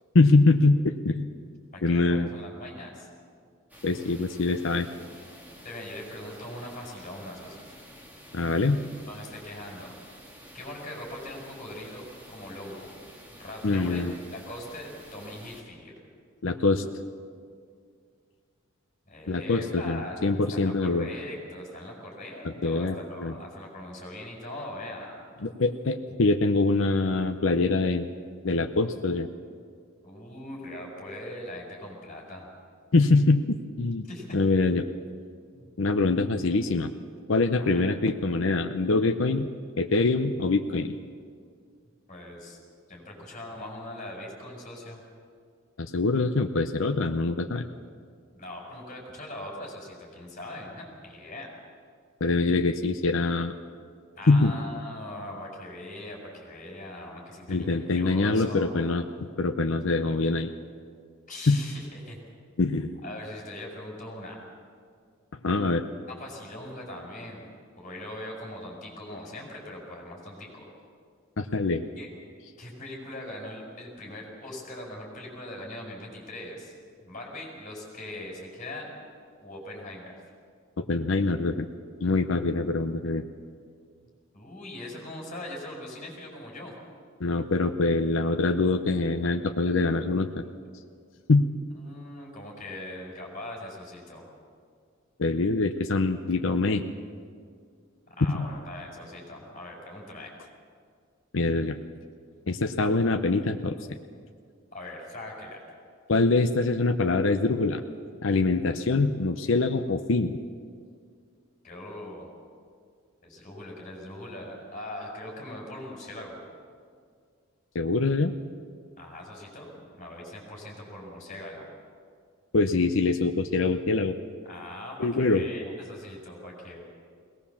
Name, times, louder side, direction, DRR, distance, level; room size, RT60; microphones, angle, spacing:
voice 1, 0.1-1.3 1.8-2.3 3.8-4.9 8.3-8.8 13.6-14.1 16.4-16.8 19.3-21.1 22.6-23.3 25.4-28.1 28.4-29.3 32.9-34.1 34.3-34.9 35.8-36.9 37.3-39.5 39.8-40.9 45.9-47.7 52.2-53.5 54.3-54.5 57.5-59.0 59.4-60.5 61.5-61.6 62.6-63.0 65.4-65.8 71.4-71.8 80.8-81.7 82.0-83.2 87.2-90.4 91.3-91.5 95.2-96.8 98.3-98.5 101.3-101.8 102.5-103.8 106.1-107.8 108.2-110.4 117.7-118.3 122.5-124.2 125.0-125.4, left 3 dB, 70° left, 6 dB, 0.7 m, -24 dB
voice 2, 1.7-3.1 5.6-7.6 9.1-9.9 10.5-12.9 13.4-15.9 19.1-25.2 30.0-32.5 34.1-34.4 35.5-35.7 37.6-37.8 42.1-42.6 42.9-45.0 48.3-51.5 54.2-59.0 61.3-62.2 63.0-64.4 66.1-67.5 67.8-70.7 72.0-72.2 72.6-76.7 77.0-78.9 79.4-80.2 84.3-86.7 91.8-94.2 98.1-100.3 104.7-105.6 111.6-112.3 113.2-116.4 119.0-121.7 124.4-126.8, left 1 dB, 40° left, 0 dB, 5.4 m, -41 dB
Waterfall in the Harzmountains, 3.7-15.6, equal, 10° right, 2.5 m, -50 dB
21.5 x 18.5 x 7.1 m, 2.2 s
head